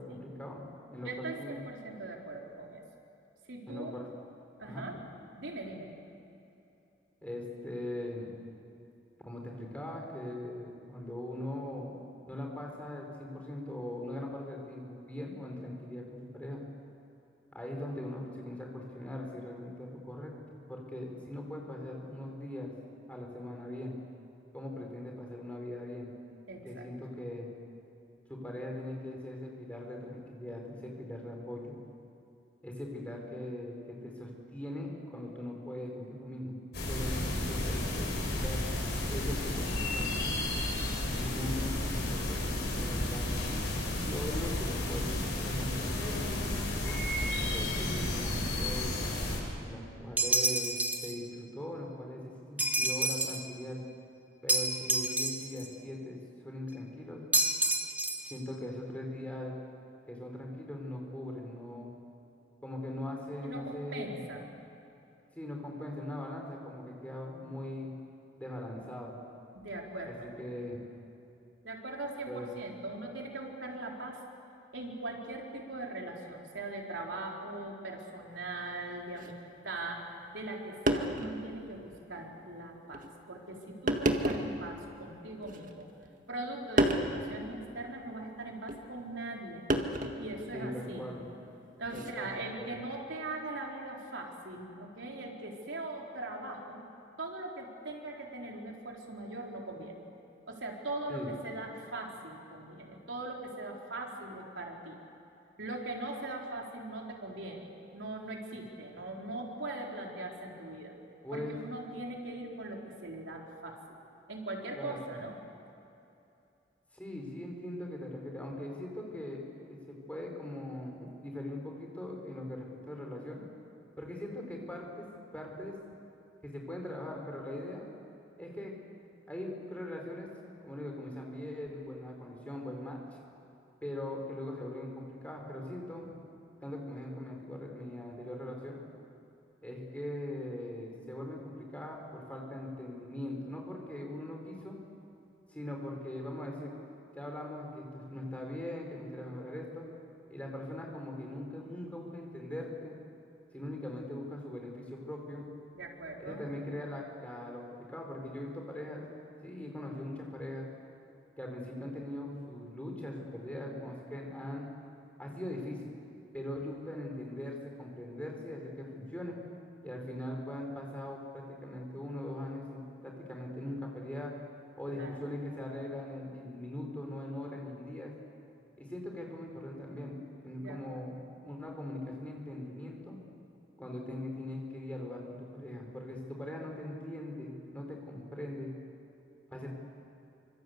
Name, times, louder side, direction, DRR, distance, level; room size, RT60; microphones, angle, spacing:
voice 1, 0.0-1.6 3.7-4.1 4.7-5.1 7.2-8.3 9.2-12.0 12.3-16.6 17.5-22.7 23.1-24.0 24.5-26.1 26.6-27.5 28.3-31.8 32.6-36.6 36.9-38.7 39.1-40.1 41.1-43.6 44.0-47.0 47.5-49.0 49.6-53.8 54.4-56.2 56.4-57.2 58.3-59.5 60.1-61.9 62.6-64.3 65.3-67.9 68.4-69.2 70.0-70.8 72.3-72.5 90.5-91.3 91.9-92.3 92.6-92.7 101.1-101.3 111.2-111.6 114.7-115.1 116.9-123.4 124.0-125.0 125.3-125.7 126.4-127.9 128.4-128.7 129.3-130.3 130.6-133.2 133.8-136.2 136.6-138.8 139.6-144.8 145.5-146.8 147.1-149.9 150.3-153.0 153.5-155.5 156.2-159.2 159.4-160.7 161.4-164.7 165.2-165.9 166.3-169.4 169.8-174.4 174.8-178.1 178.8-180.2 180.4-183.2 183.8-188.7 189.5-189.7, left 1 dB, 5° left, 0 dB, 4.6 m, -41 dB
voice 2, 1.0-2.8 3.5-3.9 4.6-5.0 5.4-5.9 26.5-26.9 63.4-64.5 69.5-70.3 71.6-74.2 74.7-79.3 79.6-85.9 86.3-89.7 90.2-91.0 91.8-96.8 97.2-99.9 100.5-105.0 105.6-110.9 111.3-113.8 114.3-115.3 155.7-156.4 175.0-175.2 180.6-181.0, right 2 dB, 85° right, 0 dB, 4.2 m, -41 dB
sound 1, 36.7-49.4, left 1 dB, 60° left, 7.6 m, -32 dB
sound 2, 50.2-51.1 52.6-53.5 54.5-55.7 57.3-58.3, right 1 dB, 10° right, 1.2 m, -29 dB
sound 3, 79.2-79.3 80.4-80.5 80.9-81.4 81.9-82.0 82.9-83.1 83.9-84.6 85.4-86.1 86.8-87.1 88.7-88.9 89.7-90.3 91.9-92.1, right 1 dB, 45° right, 1.9 m, -30 dB
28.5 x 26.0 x 8.1 m, 2.7 s
head